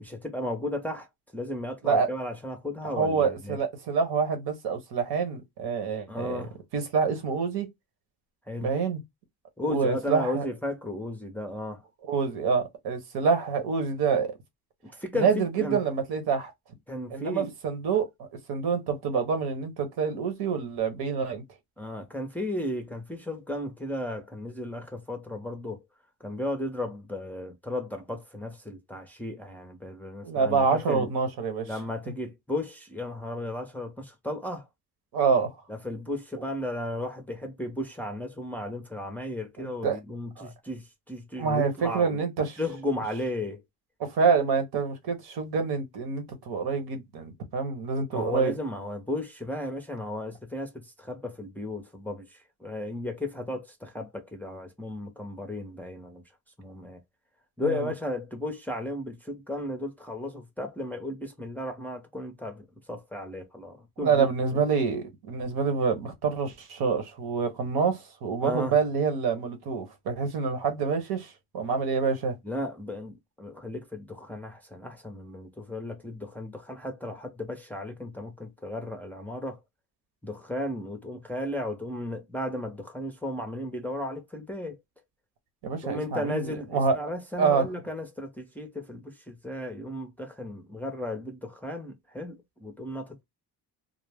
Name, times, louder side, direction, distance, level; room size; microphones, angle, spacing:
voice 1, 0.0-1.1 1.3-3.6 6.1-6.6 8.5-8.7 9.6-11.8 14.8-15.8 16.9-17.5 21.8-25.8 26.2-31.1 31.7-34.6 35.7-42.2 42.6-43.6 48.1-56.2 56.6-57.0 57.6-64.3 64.5-64.6 68.4-68.8 72.4-79.6 80.2-84.8 85.8-93.2, left 1 dB, 5° left, 0.5 m, -35 dB
voice 2, 2.8-6.5 6.7-7.7 8.6-9.0 9.7-10.4 12.1-14.3 15.1-16.5 17.1-21.4 30.2-31.7 35.1-35.5 39.6-40.0 40.4-40.5 41.4-42.6 44.0-48.5 57.6-57.9 64.0-72.3 85.6-87.0 87.4-87.6, right 5 dB, 70° right, 1.0 m, -27 dB
2.5 x 2.0 x 3.3 m
cardioid pair, 100°, 40 cm